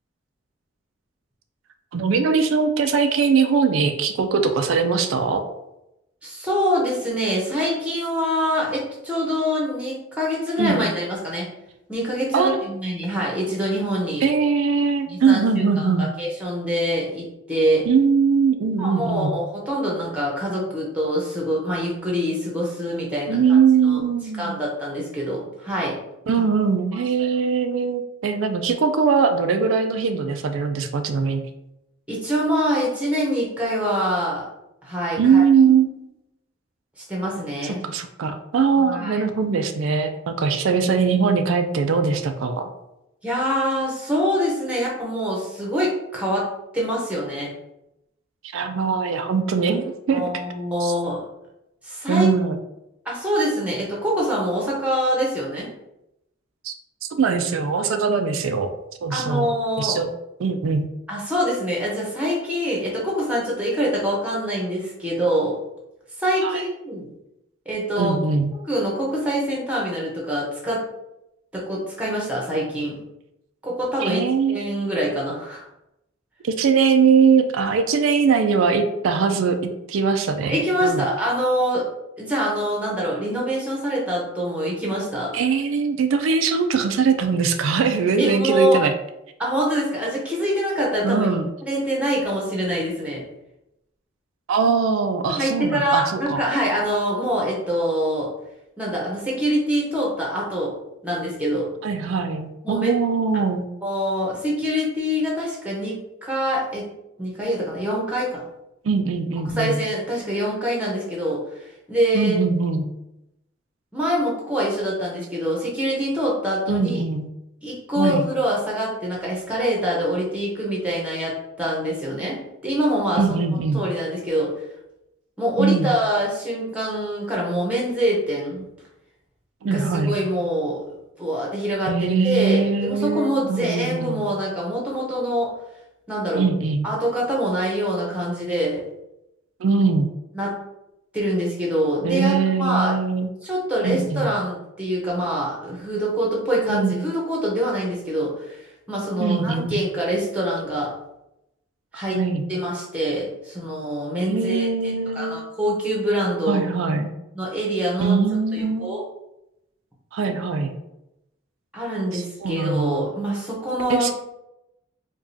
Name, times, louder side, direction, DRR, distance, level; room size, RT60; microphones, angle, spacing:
voice 1, 1.9-5.4 10.6-10.9 12.3-12.5 14.2-16.1 17.9-19.3 23.3-24.6 26.3-31.5 35.2-36.0 37.8-42.7 48.5-50.2 50.8-50.9 52.1-52.6 56.6-56.7 57.1-58.7 59.0-59.5 59.8-60.1 60.4-60.9 66.4-66.6 68.0-68.5 74.0-74.6 76.4-79.6 79.9-81.0 85.3-88.9 91.0-91.5 94.5-96.4 101.8-103.6 108.8-109.8 112.1-112.9 116.7-117.3 118.0-118.2 123.2-123.8 125.6-125.9 129.6-130.2 131.9-134.2 136.3-136.9 139.6-140.1 142.0-143.3 143.8-144.3 146.7-147.0 149.2-149.8 152.1-152.4 154.3-155.5 156.5-157.1 158.0-158.9 160.1-160.8 162.1-163.0 163.9-164.1, right 5 dB, 90° right, 7 dB, 0.4 m, -21 dB
voice 2, 6.2-11.5 11.9-14.2 15.1-15.9 16.2-17.8 18.8-23.4 23.8-24.0 24.4-26.0 27.2-27.3 32.1-34.4 34.8-35.4 37.0-37.8 38.9-39.2 43.2-46.5 46.7-47.5 50.1-51.2 51.8-52.3 53.0-55.7 59.1-60.0 61.1-65.5 66.2-67.1 67.7-68.1 68.7-70.8 71.5-73.0 73.6-75.7 80.4-81.8 82.2-85.3 88.2-88.8 89.4-91.3 91.6-93.2 95.3-98.3 98.8-100.7 101.0-101.7 102.6-102.9 103.8-106.8 107.2-108.4 109.6-112.3 113.9-117.0 117.6-123.4 123.7-124.5 125.4-128.6 129.6-130.8 131.2-135.5 136.1-136.5 136.8-138.8 140.3-140.5 141.1-142.3 142.6-142.9 143.4-150.9 151.9-152.2 152.5-154.7 155.1-156.6 157.3-158.1 158.5-159.0 161.7-164.1, equal, 5° right, -4 dB, 0.9 m, -25 dB
4.7 x 2.3 x 2.7 m, 0.88 s
head